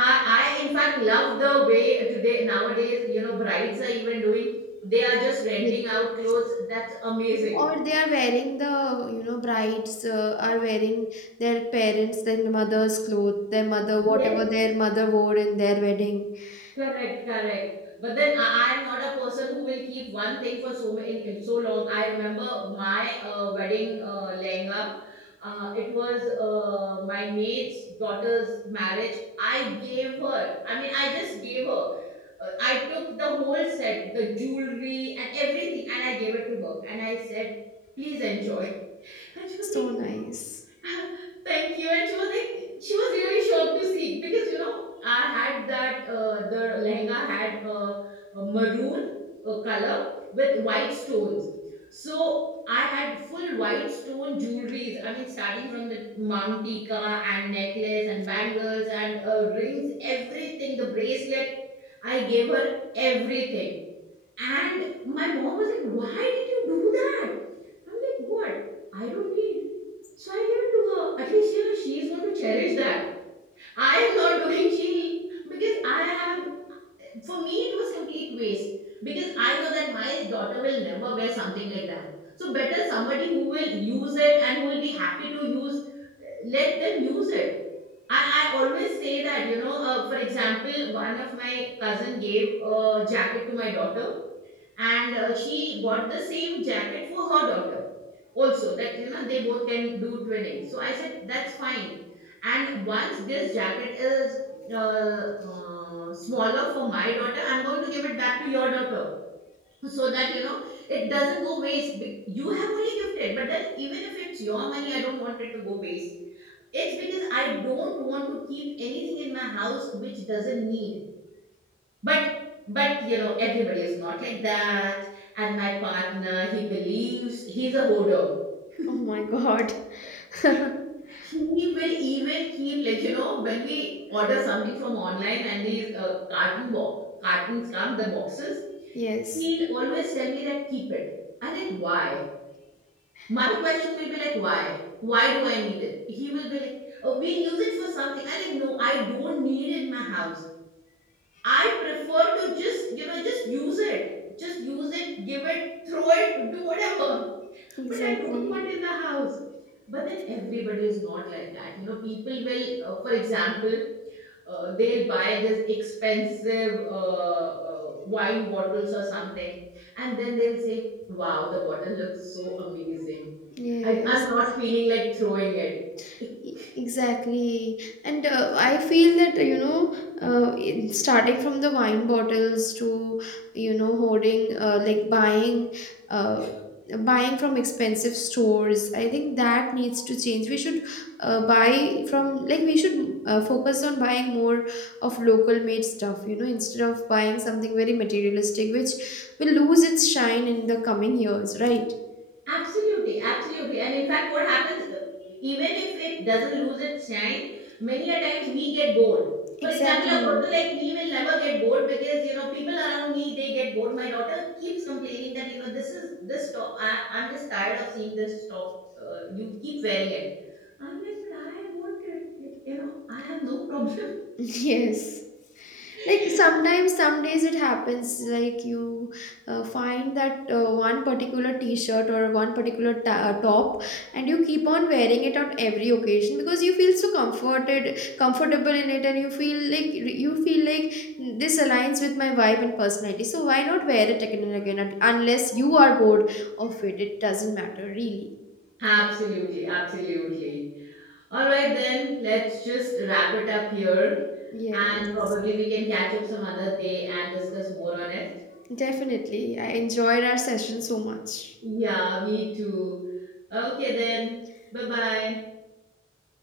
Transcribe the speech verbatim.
I, I in fact love the way today nowadays, you know, brides are even doing. They are just renting out clothes. That's amazing. Or they are wearing the, you know, brides uh, are wearing their parents, their mother's clothes, their mother, whatever Yes, their mother wore in their wedding. correct, correct. But then I am not a person who will keep one thing for so many in so long. I remember my uh, wedding uh, lehenga. Uh, it was uh, my maid's daughter's marriage. I gave her. I mean, I just gave her. Uh, I took the whole set, the jewelry and everything, and I gave it to her. And I said, "Please enjoy." And she was So like, nice. thank you. And she was like, she was really shocked to see because you know I had that uh, the lehenga had uh, a maroon uh, color with white stones. So I had full white stone jewelries. I mean, starting from the mantika and necklace and bangles and uh, rings, everything, the bracelet. I gave her everything. And my mom was like, "Why did you do that?" I'm like, "What? I don't need." So I gave it to her. At least you know she's going to cherish that. I am not doing she because I have. For me, it was complete waste because I know that my daughter will never wear something like that. So better somebody who will use it and who will be happy to use. Let them use it. I, I always say that, you know, uh, for example, one of my cousin gave a jacket to my daughter and uh, she bought the same jacket for her daughter also, that you know they both can do twinning. So I said that's fine. And once this jacket is uh, uh, smaller for my daughter, I'm going to give it back to your daughter so that you know it doesn't go waste. Be- you have only gifted, but then even if it's your money, I don't want it to go waste. It's because I don't want to keep anything in my house which doesn't need. But but you know everybody is not like that, and my partner, he believes he's a hoarder. Oh my god. He will even keep, like, you know, when we order something from online and these uh, carton bo- cartons come, the boxes, Yes. he'll always tell me that keep it. I think why? My question will be like, why? Why do I need it? He will be like, oh, we'll use it for something. I think no, I don't need it in my house. I prefer to just, you know, just use it. Just use it, give it, throw it, do whatever. But I don't want Exactly. in the house. But then everybody is not like that. You know, people will, uh, for example, uh, they'll buy this expensive uh, uh, wine bottles or something, and then they'll say, "Wow, the bottle looks so amazing. I, I'm Yes. not feeling like throwing it." E- Exactly. And uh, I feel that, you know, uh, in- starting from the wine bottles to, you know, hoarding, uh, like buying, uh, buying from expensive stores, I think that needs to change. We should uh, buy from, like, we should uh, focus on buying more of local made stuff, you know, instead of buying something very materialistic, which will lose its shine in the coming years, right? Absolutely, absolutely. And in fact, what happens, uh, even if it doesn't lose its shine, many a times we get bored. For example, a Exactly. person like me will never get bored because you know people around me they get bored. My daughter keeps complaining that you know this is this top. I, I'm just tired of seeing this top. Uh, you keep wearing it. I'm like, but I want it. Like, you know, I have no problem. Yes. Like sometimes some days it happens like you uh, find that uh, one particular t-shirt or one particular ta- uh, top, and you keep on wearing it on every occasion because you feel so comforted comfortable in it, and you feel like you feel like this aligns with my vibe and personality, so why not wear it again and again unless you are bored of it. It doesn't matter really. Absolutely, absolutely. All right, then let's just wrap it up here, and Yes, probably we can catch up some other day and discuss more on it. definitely. I enjoyed our session so much. Yeah, me too. Okay, then. Bye bye.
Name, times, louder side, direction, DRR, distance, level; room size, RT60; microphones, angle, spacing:
voice 1, 0.0-4.5 4.8-7.6 14.1-14.4 16.8-17.7 18.0-32.0 32.4-37.5 38.0-38.8 39.0-39.9 40.8-49.1 49.4-51.4 51.9-61.5 61.8-63.7 64.4-67.4 67.9-68.6 68.9-69.7 70.2-73.1 73.6-76.6 77.0-78.7 79.0-82.1 82.4-85.8 86.2-87.5 88.1-94.2 94.8-97.8 98.3-101.9 102.4-109.1 109.8-116.1 116.4-121.0 122.0-128.3 128.8-129.2 130.3-130.4 131.2-138.6 139.3-141.1 141.4-142.3 143.3-150.4 151.4-154.1 154.4-159.4 159.9-163.9 164.2-173.3 173.8-175.8 176.2-176.7 189.9-190.0 202.5-209.3 209.6-218.7 219.0-220.3 220.8-224.1 225.9-226.4 248.8-254.2 254.7-258.3 261.6-263.0 263.5-264.4 264.7-265.4, right 1 dB, 65° right, -7 dB, 2.6 m, -27 dB
voice 2, 7.5-16.7 39.7-40.4 128.9-130.7 131.1-131.3 138.9-139.4 143.2-143.3 157.8-158.6 173.6-174.1 176.0-176.1 176.8-186.5 186.9-201.8 209.8-210.4 224.4-225.1 225.6-248.3 254.5-255.0 258.7-261.5 265.3-265.4, left 2 dB, 45° left, 7 dB, 1.2 m, -24 dB
11.0 x 5.9 x 6.5 m, 1.0 s
head